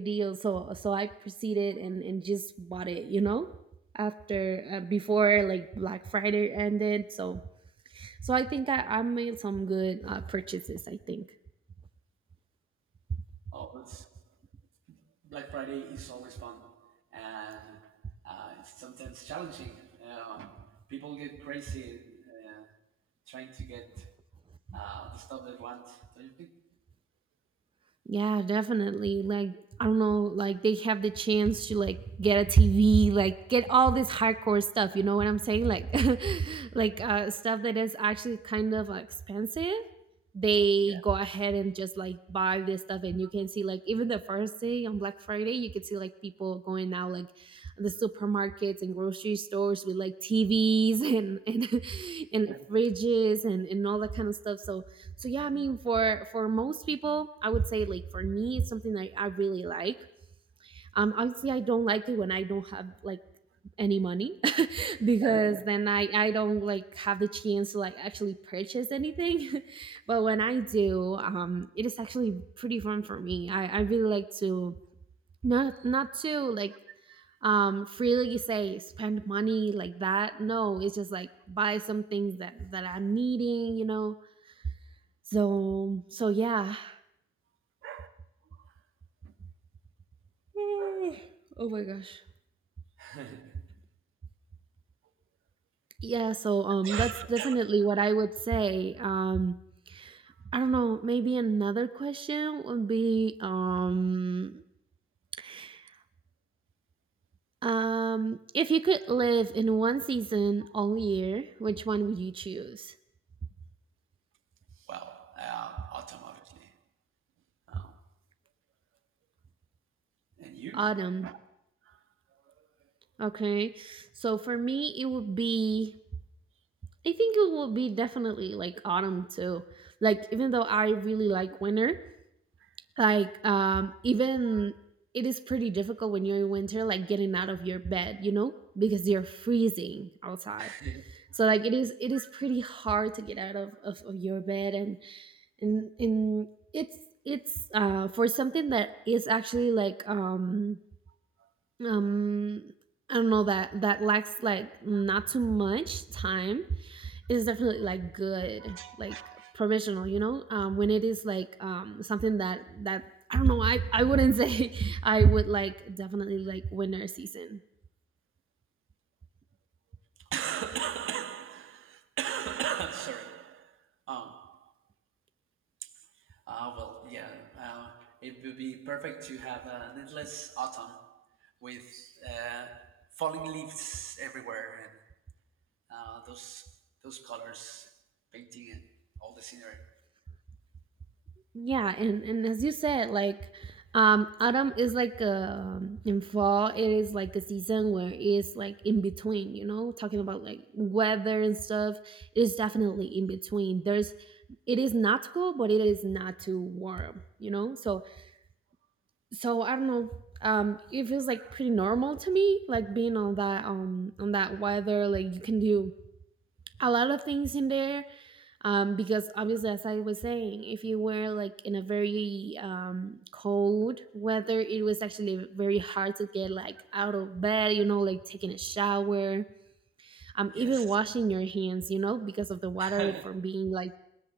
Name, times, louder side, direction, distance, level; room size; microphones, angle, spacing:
voice 1, 0.0-3.5 3.9-7.4 7.9-11.2 24.7-24.8 28.1-39.8 40.3-59.9 60.6-63.2 63.8-74.7 75.4-76.7 77.4-84.1 85.3-87.0 90.5-91.3 91.6-92.2 96.0-99.6 99.9-100.2 100.5-104.6 105.4-105.9 107.6-112.9 120.7-121.3 123.2-125.9 127.0-132.0 133.0-134.7 135.1-145.3 145.6-146.5 146.7-146.9 147.3-147.4 147.7-150.8 151.8-152.7 153.1-159.2 159.5-163.0 163.3-167.6 191.5-204.4 204.7-207.1 207.4-208.3 209.3-210.1 210.4-215.9 216.8-229.4 230.0-234.0, right 5 dB, 25° right, 0.7 m, -29 dB
voice 2, 13.5-14.2 14.9-22.7 23.3-24.1 24.7-26.5 40.8-41.0 43.2-43.3 52.5-52.6 65.2-65.6 67.8-68.0 77.1-77.3 79.3-79.5 87.8-88.1 88.7-88.8 89.2-89.3 90.8-91.1 93.0-93.7 96.8-97.6 110.6-110.7 114.8-116.8 117.7-118.0 120.4-121.4 121.8-122.0 122.5-122.7 132.6-132.7 134.4-134.6 140.6-141.0 141.3-141.4 142.1-142.3 151.4-151.5 154.9-155.0 155.3-155.4 158.6-159.6 170.2-173.8 174.1-174.7 175.8-175.9 176.5-185.1 185.9-186.8 187.0-187.9 188.3-188.9 189.2-189.9 211.3-211.5 230.5-231.0 232.8-233.3, right 10 dB, 85° right, 1.7 m, -40 dB
21.0 x 19.5 x 7.2 m
wide cardioid pair, 160°, 21 cm